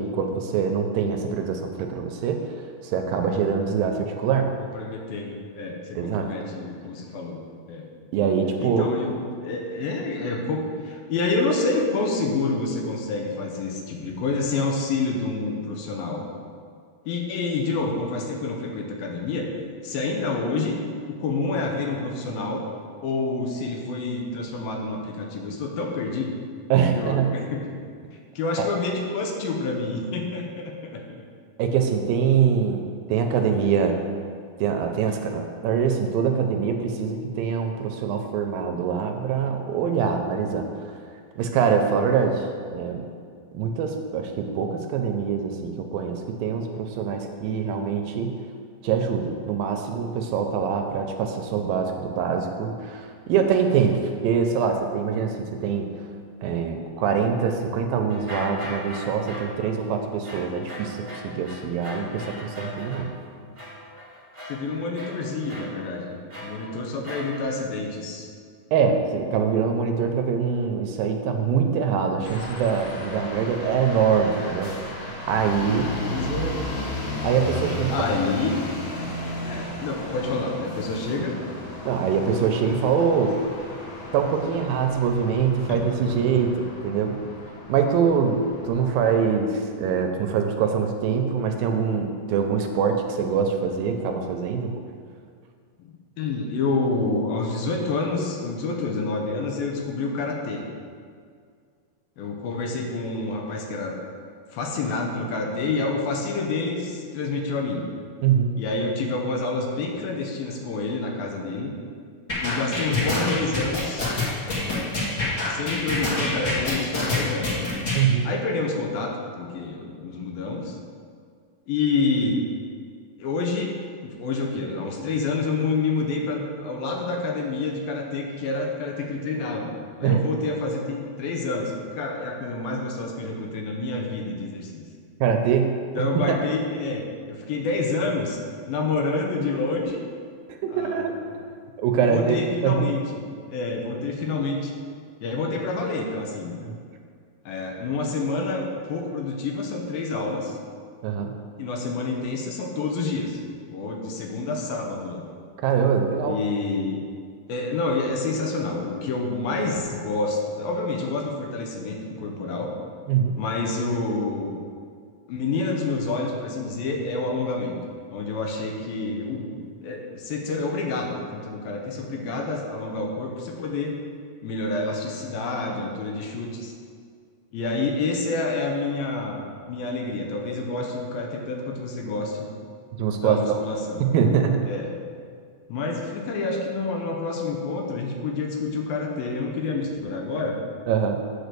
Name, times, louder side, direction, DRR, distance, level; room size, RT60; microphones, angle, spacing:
voice 1, 0.0-2.4 2.8-4.5 6.0-6.3 8.1-8.9 26.7-27.3 31.6-34.0 34.6-40.7 41.4-43.1 43.5-48.4 48.8-55.9 56.4-63.1 68.7-75.9 77.2-78.1 81.8-83.3 84.1-87.2 87.7-94.8 108.2-108.6 118.0-118.3 130.0-130.2 135.2-136.4 140.5-141.2 141.8-142.9 146.6-146.7 151.0-151.3 155.6-156.4 163.1-163.4 183.0-183.6 184.0-184.7 190.9-191.2, right 6 dB, 80° right, 4 dB, 2.3 m, -24 dB
voice 2, 4.7-7.4 7.7-7.9 8.6-16.3 17.1-19.5 19.8-20.8 21.1-22.6 23.0-26.4 26.9-27.7 28.4-31.0 63.4-63.5 64.5-68.3 76.0-76.6 77.9-78.6 79.5-81.3 85.7-85.8 95.8-95.9 96.2-100.6 102.2-104.0 104.5-107.8 108.6-111.7 112.4-114.1 115.5-117.7 118.2-120.8 121.7-122.4 123.2-123.7 124.0-134.8 136.0-138.4 138.7-140.0 140.7-141.1 142.0-144.7 145.2-146.6 147.5-150.5 151.6-153.4 153.7-155.2 156.2-157.0 157.5-162.7 163.4-164.5 165.3-167.7 168.1-174.0 174.4-176.7 177.5-179.4 179.7-182.5 183.2-184.0 184.6-184.9 185.7-190.6, left 3 dB, 75° left, 1 dB, 2.7 m, -28 dB
sound 1, 58.1-63.2 63.6-67.4, left 1 dB, 20° right, 0.7 m, -39 dB
sound 2, 72.3-89.2, left 1 dB, 60° left, 2.3 m, -34 dB
sound 3, 112.3-118.0, left 2 dB, 35° left, 1.4 m, -26 dB
9.2 x 4.6 x 6.7 m, 2.1 s
omnidirectional pair, 4.3 m